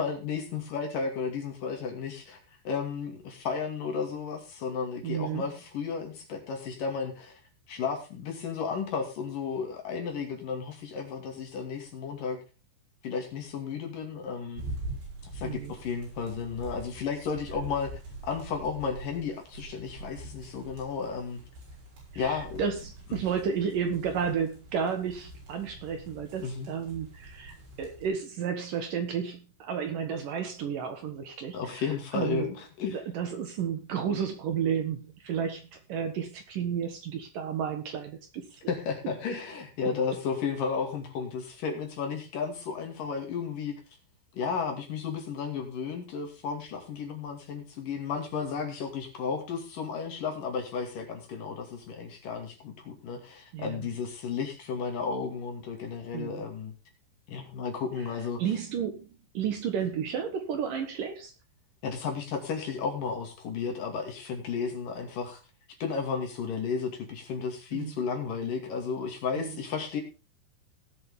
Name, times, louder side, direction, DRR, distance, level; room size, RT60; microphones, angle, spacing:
voice 1, 0.0-2.4 2.6-7.4 7.7-12.4 13.0-14.6 15.2-21.4 22.2-22.6 23.1-23.2 26.4-26.7 31.5-33.0 38.7-43.8 44.3-56.7 57.3-58.4 61.8-65.4 65.8-70.0, left 5 dB, 55° left, 3 dB, 3.8 m, -33 dB
voice 2, 5.0-5.4 15.4-15.7 22.1-32.5 32.9-38.7 53.5-53.9 56.1-56.5 58.4-59.1 59.3-61.3 67.7-68.0 69.4-69.6, right 7 dB, 60° right, 6 dB, 2.7 m, -32 dB
sound 1, 14.5-28.1, right 2 dB, 75° right, 8.6 m, -44 dB
18.5 x 7.7 x 3.7 m, 0.31 s
omnidirectional pair, 4.9 m